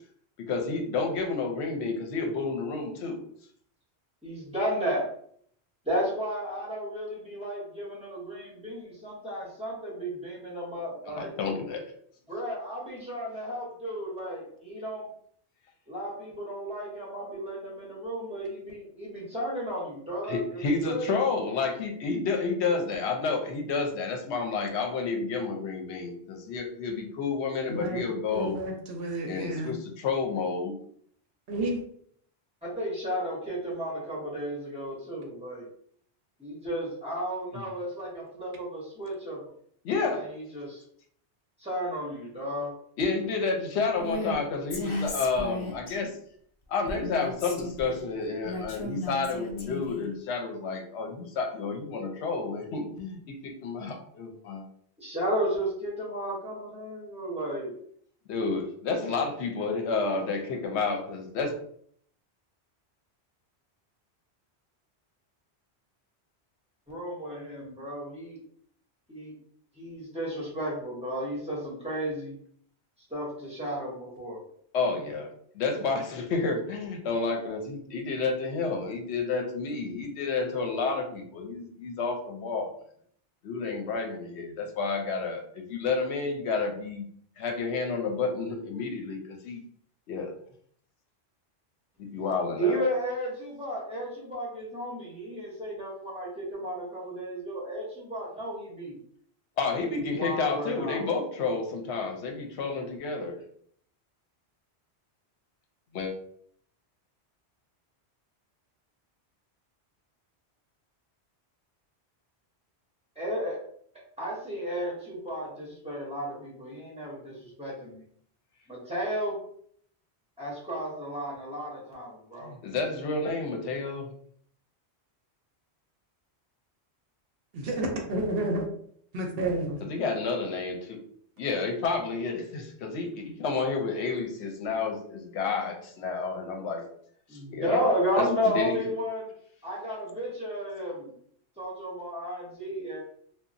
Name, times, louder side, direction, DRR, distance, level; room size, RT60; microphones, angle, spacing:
voice 1, 0.4-3.2 11.0-11.9 20.2-28.6 29.3-30.8 37.5-37.6 39.8-40.3 43.0-46.2 46.7-54.7 58.3-61.5 74.7-75.3 75.5-82.7 83.4-87.0 87.4-89.6 90.1-90.3 92.0-92.7 99.6-103.4 105.9-106.1 122.4-124.1 129.8-131.0 131.4-136.8 137.3-137.8 138.2-138.7, left 4 dB, 80° left, 3 dB, 0.9 m, -30 dB
voice 2, 4.2-5.1 5.8-11.4 12.3-15.1 15.9-21.1 32.6-35.7 36.4-39.5 40.1-40.8 41.6-42.7 55.0-57.7 66.9-68.4 69.1-69.4 69.8-72.4 73.1-74.4 92.6-99.0 99.8-101.0 113.2-113.6 114.2-118.0 118.7-119.4 120.4-122.5 137.3-139.3 139.6-141.1 141.6-143.0, equal, 5° right, -6 dB, 1.0 m, -33 dB
voice 3, 27.7-28.0 28.3-29.8 31.5-31.8 127.5-128.7 129.1-129.8, right 1 dB, 65° right, 1 dB, 0.8 m, -30 dB
Female speech woman speaking, 44.0-44.4 44.7-46.0 46.9-48.0 48.5-50.1, left 2 dB, 55° left, 0.3 m, -35 dB
2.8 x 2.2 x 2.5 m, 0.62 s
omnidirectional pair, 1.1 m